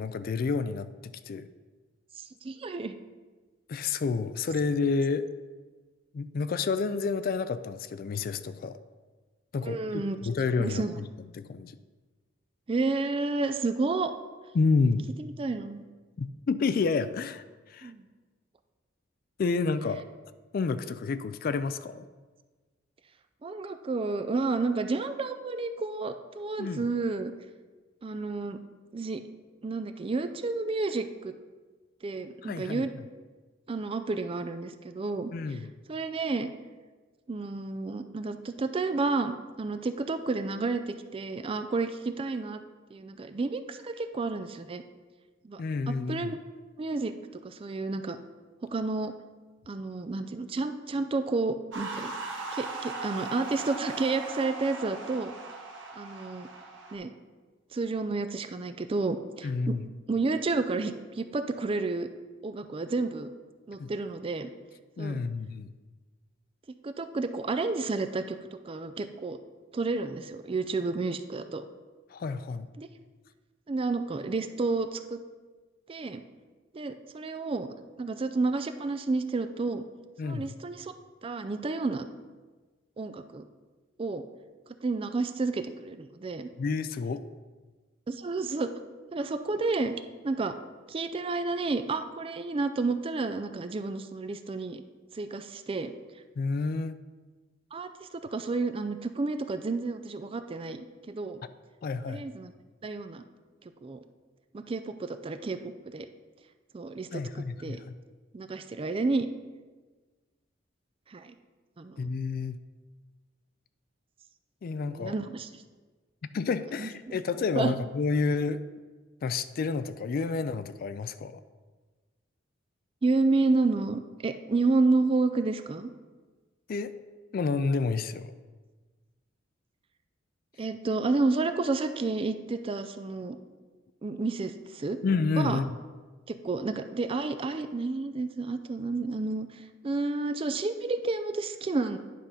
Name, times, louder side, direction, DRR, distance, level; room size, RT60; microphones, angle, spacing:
voice 1, 0.0-1.5 3.7-5.3 6.1-8.8 9.5-10.8 11.3-11.8 14.5-15.1 16.2-17.4 17.7-17.9 19.4-20.0 20.5-22.0 26.6-26.8 32.4-32.8 35.3-35.7 45.6-46.4 59.4-59.9 63.8-63.9 65.0-65.7 72.1-72.7 80.2-80.5 86.6-87.2 96.4-96.9 101.8-102.2 107.1-107.9 112.0-112.6 114.6-115.2 116.3-118.6 119.2-121.4 126.7-126.9 127.3-128.3 135.0-135.7, left 4 dB, 50° left, 13 dB, 0.3 m, -29 dB
voice 2, 2.4-3.0 9.6-10.2 10.6-11.0 12.7-14.1 15.2-15.8 17.8-18.0 23.4-27.3 28.0-28.6 28.9-29.2 29.6-31.3 32.0-32.9 33.7-35.6 35.9-36.5 37.3-42.6 42.9-44.8 45.4-45.6 45.9-46.4 46.8-47.1 47.4-48.2 48.6-49.1 49.7-52.1 52.5-55.3 55.9-56.5 56.9-57.1 57.7-59.8 60.1-62.1 62.4-63.3 63.7-64.5 65.0-65.2 66.8-68.4 68.6-69.4 69.7-71.6 72.8-72.9 73.7-75.2 75.9-76.2 76.7-77.7 78.0-79.8 80.2-80.9 81.2-82.1 83.0-83.5 84.0-84.2 84.8-86.5 88.1-88.7 89.1-89.9 90.2-90.5 90.9-94.8 95.1-95.9 97.7-101.4 102.1-102.5 102.8-103.2 103.8-104.0 104.5-106.1 106.7-107.8 108.3-109.3 111.1-111.3 111.8-112.0 114.9-115.5 116.8-117.2 117.5-117.8 123.0-125.9 130.6-133.4 134.0-135.0 135.4-135.6 136.3-142.0, right 3 dB, 30° right, 9 dB, 0.4 m, -30 dB
sound 1, 51.7-56.9, right 3 dB, 70° right, 1.2 m, -39 dB
10.5 x 3.7 x 5.6 m, 1.3 s
head